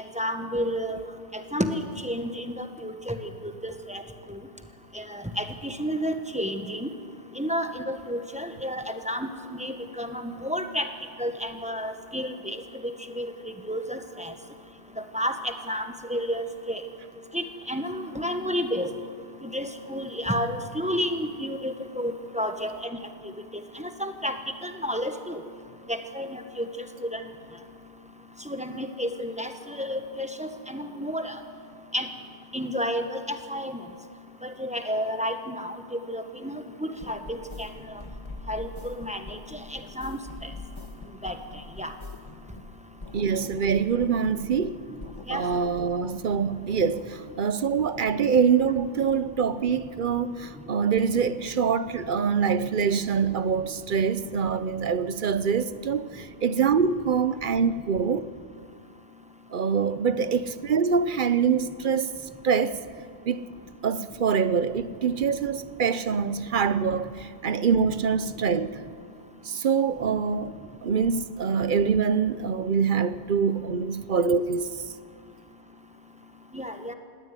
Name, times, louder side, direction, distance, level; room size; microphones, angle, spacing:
voice 1, 0.1-1.0 1.3-4.0 4.3-4.4 4.9-6.9 7.4-10.9 11.2-13.3 13.7-14.3 15.1-16.8 17.3-18.9 19.4-22.7 23.7-24.4 24.6-25.4 25.9-26.7 27.0-27.2 28.5-29.5 29.8-31.4 31.9-32.1 32.5-33.8 34.4-37.7 38.5-39.4 39.7-40.2 41.2-41.3 41.8-41.9 45.3-45.4 76.5-76.9, equal, 5° right, 1.2 m, -31 dB
sound 1, 37.0-42.7 43.0-44.7 45.0-45.9, left 2 dB, 25° left, 1.4 m, -43 dB
voice 2, 43.1-44.7 45.3-58.3 59.5-62.1 62.4-62.8 63.3-63.5 63.8-68.8 69.4-70.6 70.8-74.7, right 6 dB, 50° right, 0.8 m, -25 dB
18.5 x 17.5 x 9.8 m
omnidirectional pair, 1.2 m